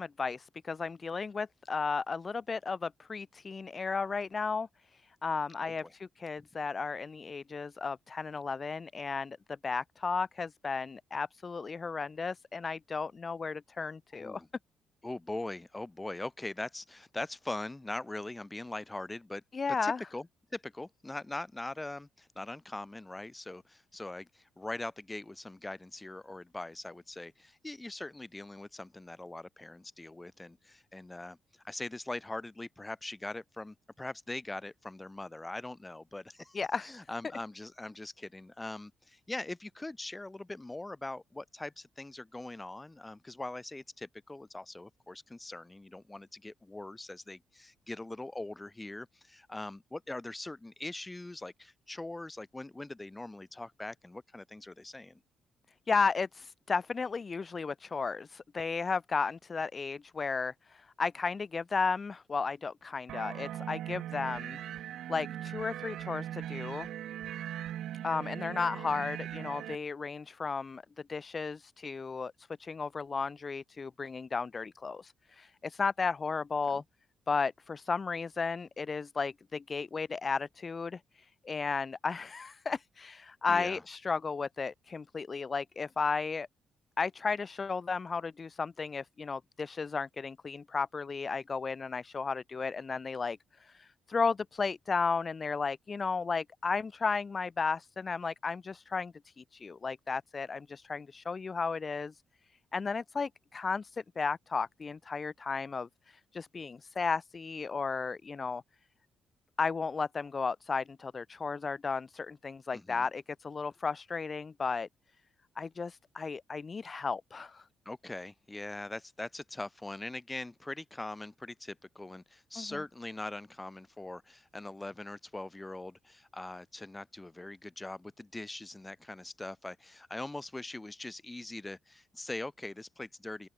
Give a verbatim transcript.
advice because I'm dealing with uh, a little bit of a preteen era right now. Um, I Oh have boy. two kids that are in the ages of ten and eleven, and the back talk has been absolutely horrendous, and I don't know where to turn to. Ooh. Oh boy. Oh boy. Okay, that's that's fun. Not really. I'm being lighthearted, but but Yeah. typical. Typical. Not not not um not uncommon, right? So so I right out the gate with some guidance here or advice, I would say y- you're certainly dealing with something that a lot of parents deal with, and and uh, I say this lightheartedly. Perhaps she got it from, or perhaps they got it from their mother. I don't know, but Yeah. I'm I'm just I'm just kidding. Um, yeah, if you could share a little bit more about what types of things are going on, because while I say it's typical, it's also, of course, concerning. You don't want it to get worse as they get a little older here. Um, what are there certain issues like chores? Like when when do they normally talk back, and what kind of things are they saying? Yeah, it's definitely usually with chores. They have gotten to that age where I kinda give them well, I don't kinda, it's I give them, like, two or three chores to do, um, and they're not hard, you know, they range from the dishes to switching over laundry to bringing down dirty clothes. It's not that Okay. horrible, but for some reason, it is, like, the gateway to attitude, and I I Yeah. struggle with it completely. Like if I I try to show them how to do something if, you know, dishes aren't getting cleaned properly, I go in and I show how to do it and then they like throw the plate down and they're like, you know, like I'm trying my best and I'm like I'm just trying to teach you. Like that's it. I'm just trying to show you how it is. And then it's like constant back talk the entire time of just being sassy or, you know, I won't let them go outside until their chores are done, certain things like hmm that. It gets a little frustrating, but I just I I need help. Okay, yeah, that's that's a tough one. And again, pretty common, pretty typical, and Mhm. certainly not uncommon for an eleven or twelve year old uh, to not do a very good job with the dishes and that kind of stuff. I, I almost wish it was just easy to say, okay, this plate's dirty.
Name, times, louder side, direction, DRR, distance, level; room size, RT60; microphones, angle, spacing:
voice 1, 0.0-14.4 19.5-20.0 36.5-37.0 55.9-64.6 65.1-66.9 68.0-70.8 71.1-72.3 72.6-76.8 77.3-86.5 87.0-102.2 102.7-108.6 109.6-114.9 115.6-117.6 122.5-122.8, left 4 dB, 35° left, 1.4 m, -34 dB
voice 2, 14.2-14.5 15.0-20.3 20.5-31.4 31.6-55.2 68.9-69.1 76.7-76.8 83.5-83.8 112.7-113.1 117.9-133.5, left 2 dB, 15° left, 4.0 m, -42 dB
sound 1, 63.1-69.7, right 12 dB, 75° right, 3.3 m, -40 dB
open air
cardioid pair, 90°, 0 cm